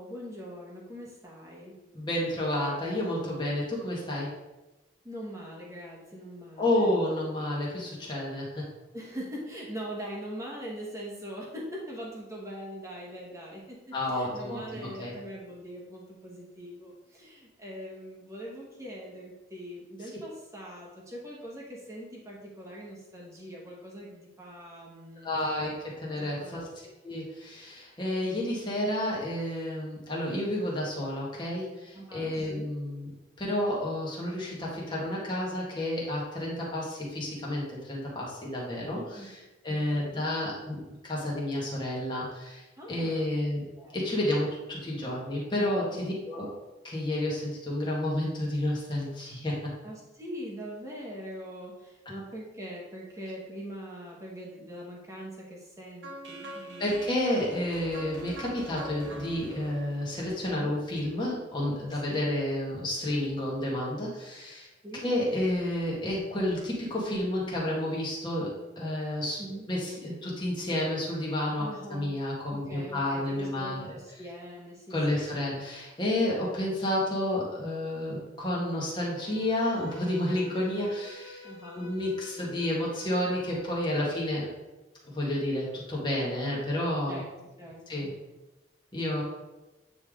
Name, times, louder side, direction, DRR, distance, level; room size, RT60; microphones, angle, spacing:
voice 1, 0.0-1.7 5.0-7.0 8.9-25.3 26.1-26.7 31.9-32.7 39.1-39.3 39.7-40.3 42.8-43.4 43.8-44.2 45.9-46.0 46.4-46.5 49.8-57.2 60.4-60.7 61.9-62.2 64.8-65.1 69.4-69.6 71.6-72.2 72.5-75.6 81.4-81.9 87.1-87.3 87.6-88.1, equal, 15° right, -3 dB, 1.3 m, -42 dB
voice 2, 1.9-4.3 6.6-8.7 13.9-15.1 25.2-26.7 27.0-33.1 33.4-42.6 42.9-46.5 46.8-49.7 56.8-64.7 65.0-68.5 68.7-69.4 69.7-73.9 74.9-81.4 81.7-84.5 85.0-87.2 87.9-88.1 88.9-89.2, left 1 dB, 25° left, -5 dB, 1.6 m, -30 dB
sound 1, 56.0-61.0, right 1 dB, 70° right, 0.9 m, -44 dB
Bowed string instrument, 79.0-84.0, left 3 dB, 55° left, 2.1 m, -48 dB
8.9 x 3.5 x 3.7 m, 1.1 s
head